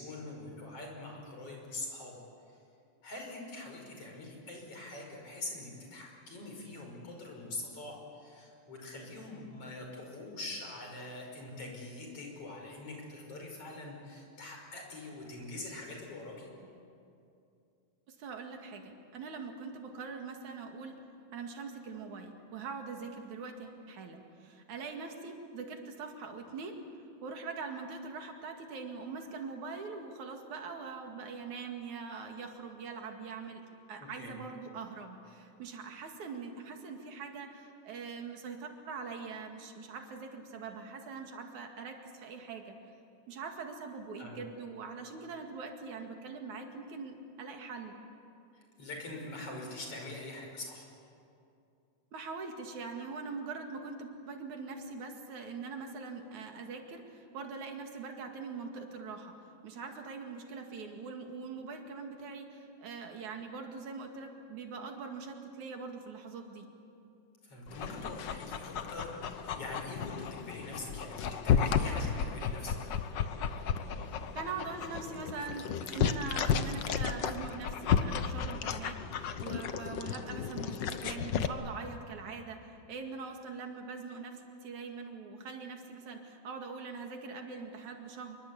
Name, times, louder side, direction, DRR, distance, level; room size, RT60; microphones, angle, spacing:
voice 1, 0.0-2.2 2.5-2.6 3.0-16.5 34.0-34.4 44.2-44.4 48.5-50.8 67.4-72.8, left 2 dB, 50° left, 0 dB, 6.4 m, -44 dB
voice 2, 18.1-21.0 21.3-26.8 27.2-42.8 43.3-48.0 52.1-59.4 59.6-66.7 74.4-88.4, right 4 dB, 80° right, 4 dB, 3.5 m, -43 dB
Dog, 67.7-81.5, left 7 dB, 70° left, 1.0 m, -33 dB
26.5 x 23.0 x 8.5 m, 2.5 s
omnidirectional pair, 3.4 m